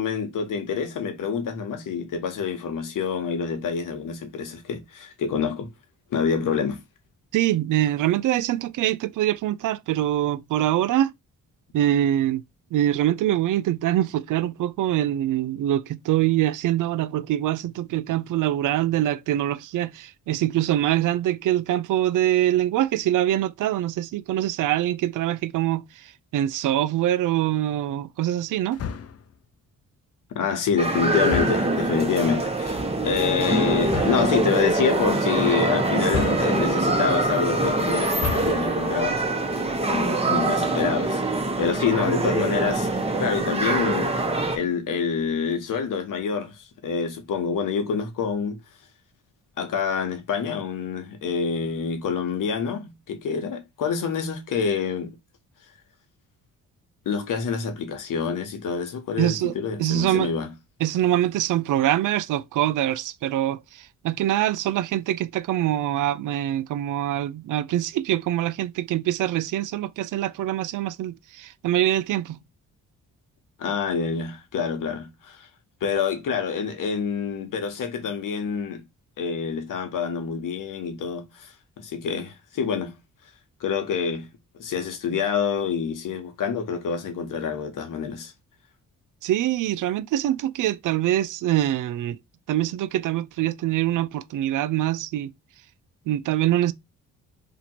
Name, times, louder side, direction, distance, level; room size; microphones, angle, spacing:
voice 1, 0.0-5.7 6.1-6.8 30.3-39.2 39.5-42.9 43.2-44.1 44.5-48.6 49.6-55.1 57.1-60.5 73.6-75.5 75.8-78.8 79.2-82.9 83.6-84.3 84.6-88.3, left 6 dB, 70° left, 1.1 m, -27 dB
voice 2, 7.3-11.1 11.7-12.4 12.7-28.8 59.2-59.5 59.8-60.3 60.8-72.4 89.2-92.2 92.5-95.3 96.1-96.7, right 13 dB, 65° right, 0.5 m, -24 dB
sound 1, 28.7-29.3 31.2-31.9 33.8-34.3 36.1-36.9 38.0-38.7, left 7 dB, 45° left, 0.6 m, -31 dB
sound 2, 30.8-44.6, right 2 dB, 20° right, 1.0 m, -24 dB
2.8 x 2.6 x 4.3 m
supercardioid pair, 60°, 34 cm